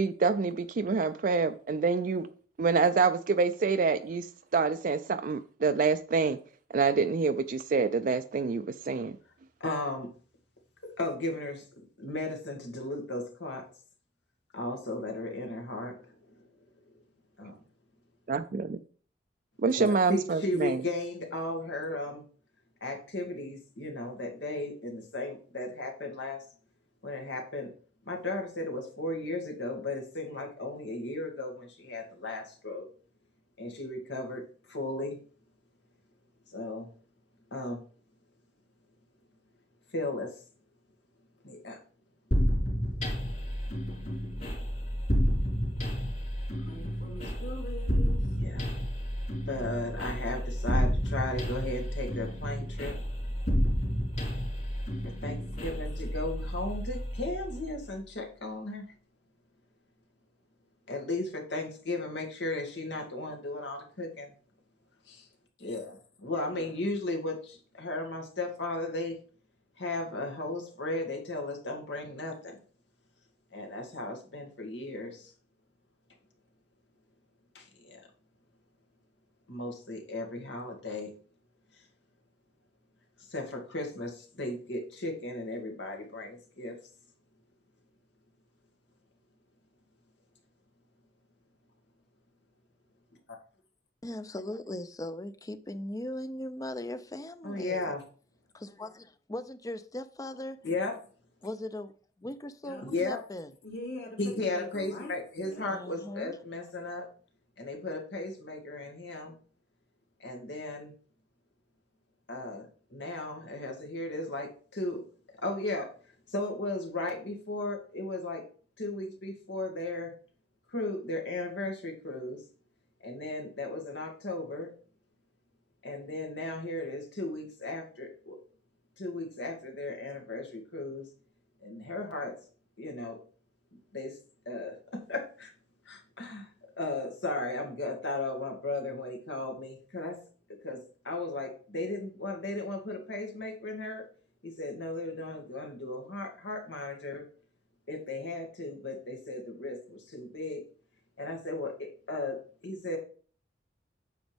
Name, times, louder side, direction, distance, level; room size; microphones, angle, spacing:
voice 1, 0.0-2.3 2.6-4.3 4.5-6.4 6.7-9.2 18.3-18.8 19.6-20.8, right 4 dB, 50° right, 0.4 m, -27 dB
voice 2, 9.6-10.1 10.8-11.6 12.0-13.6 14.5-16.4 17.4-17.6 19.8-22.2 22.8-26.4 27.0-27.7 28.1-32.9 33.6-34.4 34.7-35.2 36.5-36.9 37.5-37.8 39.9-40.4 41.4-41.8 48.3-48.6 49.5-53.0 55.2-58.9 60.9-64.3 65.1-65.3 65.6-69.2 69.8-72.6 73.5-75.3 77.5-78.0 79.5-81.1 83.3-86.8 97.4-98.0 100.6-100.9 102.8-103.2 104.2-107.1 107.6-109.3 110.2-110.9 112.3-115.0 115.4-115.9 116.3-118.4 118.8-120.1 120.7-122.4 123.0-124.7 125.8-128.4 129.0-131.1 131.6-132.3 132.8-133.2 133.9-134.1 134.5-135.5 135.9-136.5 136.8-140.2 140.6-140.8 141.0-144.0 144.4-147.2 147.9-150.6 151.2-152.4 152.6-153.0, left 2 dB, 85° left, 2.3 m, -35 dB
sound 1, 42.3-57.9, equal, 45° left, 3.5 m, -31 dB
voice 3, 46.6-48.4 66.4-66.8 102.6-102.8 103.6-105.1 105.4-105.7, left 1 dB, 65° left, 3.3 m, -43 dB
voice 4, 94.0-97.9 98.5-100.6 101.4-101.9 102.2-103.5 105.7-106.4, left 1 dB, 20° left, 0.5 m, -39 dB
9.2 x 7.0 x 3.5 m
head